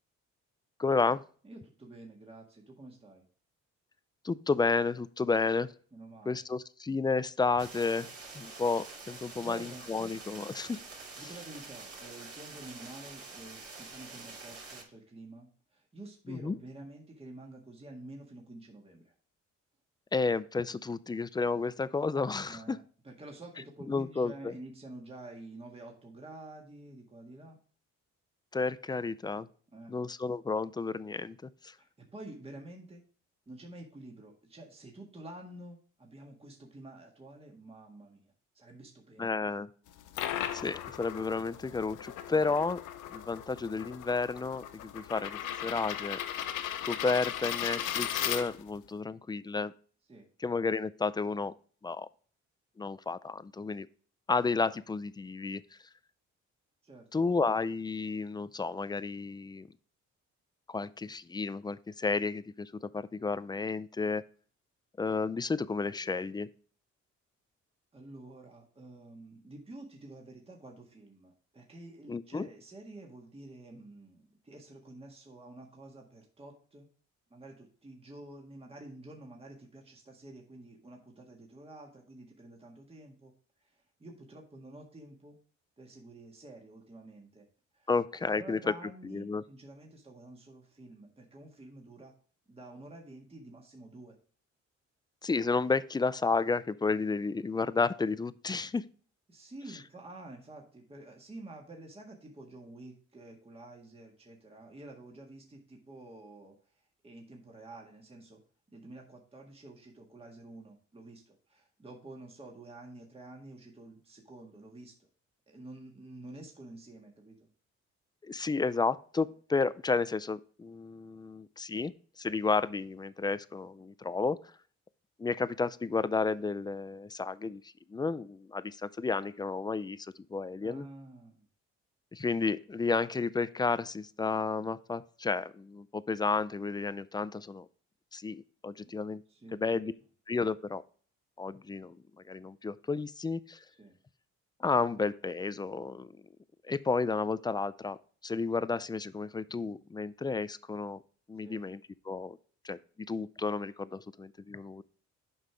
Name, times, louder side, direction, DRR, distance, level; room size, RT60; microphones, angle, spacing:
voice 1, 0.8-1.2 4.2-5.7 6.3-10.8 16.3-16.6 20.1-22.8 23.9-24.5 28.5-29.5 29.9-31.7 39.2-39.7 40.5-42.8 43.1-46.2 46.8-49.7 50.4-51.5 51.8-52.1 52.8-53.9 54.3-55.6 57.1-59.7 60.7-64.2 65.0-66.5 72.1-72.5 87.9-88.7 89.0-89.4 95.2-98.9 118.2-124.4 125.2-130.9 132.1-137.7 138.1-139.2 139.5-139.9 140.3-140.8 141.4-142.0 142.3-143.6 144.6-146.1 146.7-148.0 148.2-151.0 151.3-152.4 152.6-152.8 153.1-154.8, left 4 dB, 15° left, 17 dB, 0.3 m, -32 dB
voice 2, 1.4-3.2 5.9-6.4 9.4-9.8 11.2-19.1 22.5-27.6 29.7-29.9 31.8-33.0 33.5-39.3 42.3-42.5 50.1-50.3 56.8-57.1 67.9-76.9 77.3-83.3 84.0-85.4 85.8-87.5 87.8-87.9 88.3-92.1 92.5-94.2 99.3-106.5 107.0-108.4 108.7-114.9 115.5-117.5 130.6-131.4 139.3-139.8 143.8-143.9 151.4-151.6, right 2 dB, 20° right, 0 dB, 1.7 m, -49 dB
sound 1, 7.6-14.8, right 3 dB, 50° right, 2.9 m, -47 dB
sound 2, 39.9-48.9, left 11 dB, 80° left, 0.8 m, -37 dB
7.6 x 5.5 x 3.4 m, 0.43 s
cardioid pair, 90°, 30 cm